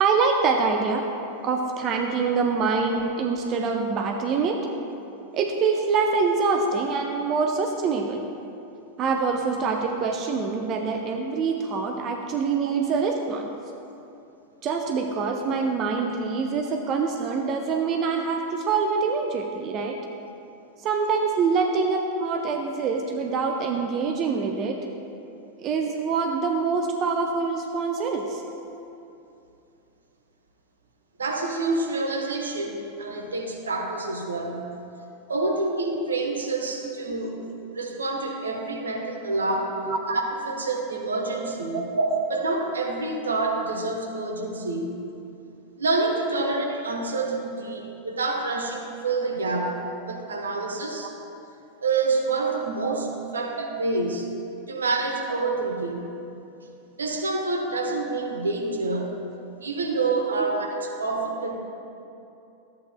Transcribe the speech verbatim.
I like that idea of thanking the mind instead of battling it. It feels less exhausting and more sustainable. I have also started questioning whether every thought actually needs a response. Just because my mind raises a concern doesn't mean I have to solve it immediately, right? Sometimes letting a thought exist without engaging with it is what the most powerful response is. That's a huge realization and it takes practice as well. Overthinking trains us to respond to every mental alarm as if it's an emergency, but not every thought deserves urgency. Learning to tolerate uncertainty without rushing to fill the gap with analysis is one of the most effective ways to manage overthinking. Discomfort doesn't mean danger, even though our minds often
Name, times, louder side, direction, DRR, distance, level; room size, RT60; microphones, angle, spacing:
voice 1, 0.0-1.0 1.4-4.6 5.3-8.2 9.0-13.5 14.6-20.0 20.8-24.8 25.6-28.2 39.9-40.0 41.7-41.8 49.6-49.7 52.8-53.0, right 5 dB, 35° right, 3 dB, 0.6 m, -25 dB
voice 2, 31.2-34.7 35.3-37.4 37.7-39.7 40.1-45.0 45.8-51.1 51.8-54.3 54.7-56.0 57.0-59.1 59.6-61.5, right 3 dB, 70° right, 1 dB, 1.0 m, -27 dB
13.5 x 8.2 x 2.2 m, 2.7 s
figure-of-eight pair, 90°, 0 cm